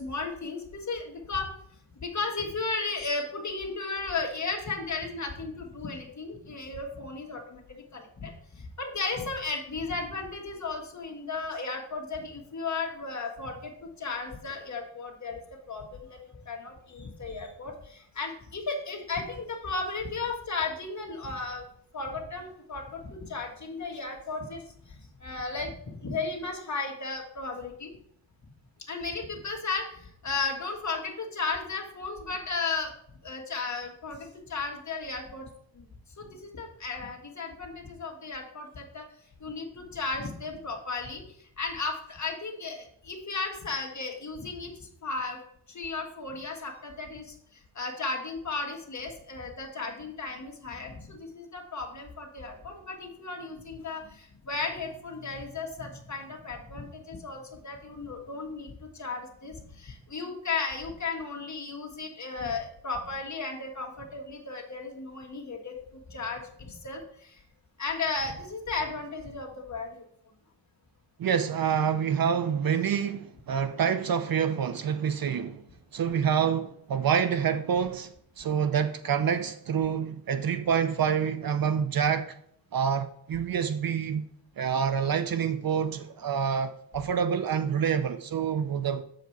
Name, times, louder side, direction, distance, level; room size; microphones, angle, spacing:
voice 1, 0.0-1.5 1.9-15.4 15.7-21.7 21.9-27.9 28.9-32.9 33.2-35.5 35.7-35.9 36.2-39.1 39.4-45.4 45.7-67.4 67.8-70.0, left 4 dB, 40° left, 1.7 m, -35 dB
voice 2, 71.2-75.6 75.9-82.3 82.7-84.2 84.6-89.0, right 7 dB, 50° right, 0.6 m, -27 dB
7.7 x 4.9 x 4.5 m
cardioid pair, 90°, 45 cm